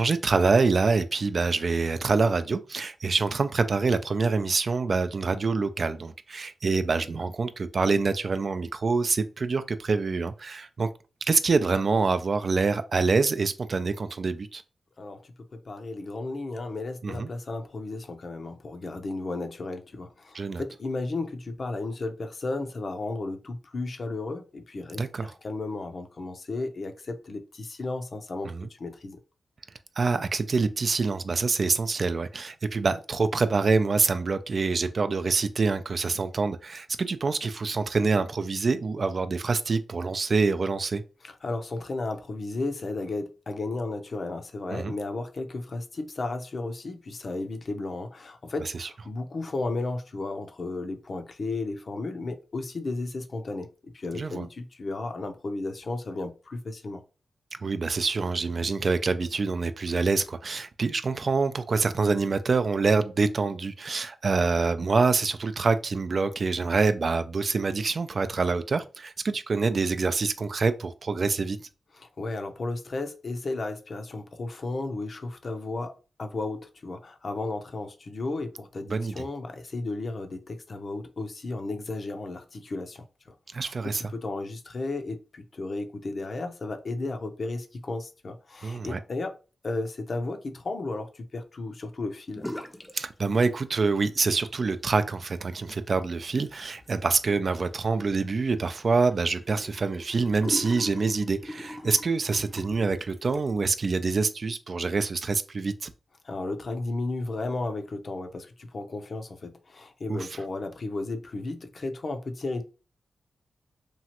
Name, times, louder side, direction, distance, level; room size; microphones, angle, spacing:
voice 1, 0.0-10.9 11.3-14.6 17.0-17.3 20.3-20.6 25.0-25.3 28.4-28.7 30.0-41.0 44.7-44.9 48.6-48.9 54.1-54.5 57.6-71.7 78.9-79.1 83.5-84.0 88.6-89.0 92.9-105.9 110.1-110.4, right 4 dB, 60° right, 0.3 m, -26 dB
voice 2, 15.0-29.2 41.2-57.0 71.9-75.9 76.2-89.3 89.6-92.5 106.2-112.6, left 2 dB, 60° left, 0.5 m, -34 dB
sound 1, 92.4-93.0 93.2-93.9 94.3-103.7, left 1 dB, 10° left, 0.5 m, -41 dB
3.0 x 2.4 x 2.8 m
cardioid pair, 50°, 0 cm